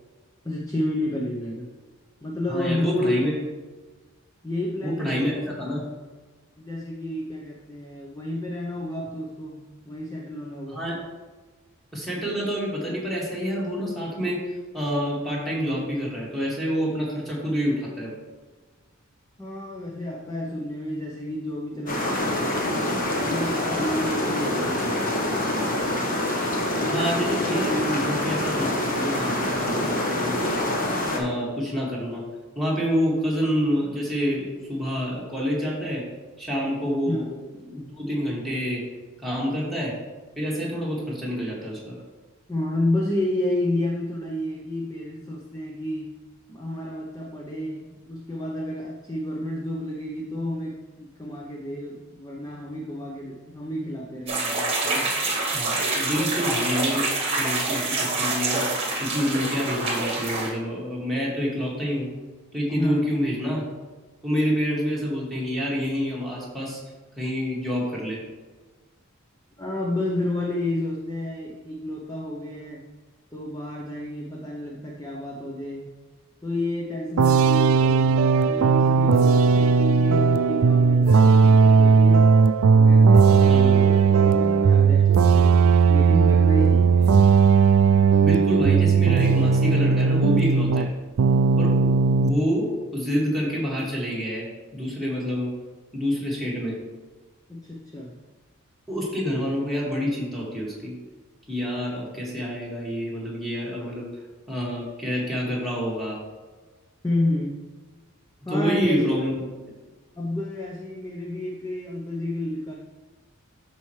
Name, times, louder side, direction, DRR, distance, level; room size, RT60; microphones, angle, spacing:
voice 1, 0.4-1.7 2.2-3.2 4.4-5.2 6.6-10.8 19.4-22.8 23.1-25.8 37.1-37.3 42.5-46.2 46.5-55.1 62.8-63.0 69.6-72.8 73.3-75.9 76.4-82.4 82.7-87.2 97.5-98.2 107.0-107.6 108.5-109.0 110.2-112.7, left 1 dB, 15° left, -2 dB, 0.7 m, -30 dB
voice 2, 2.5-3.3 4.8-5.8 10.7-11.0 11.9-14.4 14.7-18.1 26.9-30.6 31.1-32.2 32.6-36.0 36.4-37.3 37.7-38.8 39.2-39.9 40.4-42.0 55.5-57.0 57.4-58.7 59.0-62.1 62.5-63.6 64.2-66.8 67.2-68.2 83.5-83.8 88.2-90.9 91.6-91.9 92.2-94.5 94.7-95.5 95.9-96.8 98.9-100.9 101.5-104.1 104.5-106.2 108.5-109.3, equal, ahead, -6 dB, 2.1 m, -27 dB
sound 1, 21.9-31.2, left 1 dB, 40° left, 1.2 m, -26 dB
sound 2, 54.3-60.5, right 3 dB, 30° right, 1.4 m, -26 dB
sound 3, 77.2-90.9 91.2-92.4, right 5 dB, 70° right, 0.4 m, -17 dB
13.0 x 4.5 x 3.2 m, 1.3 s
head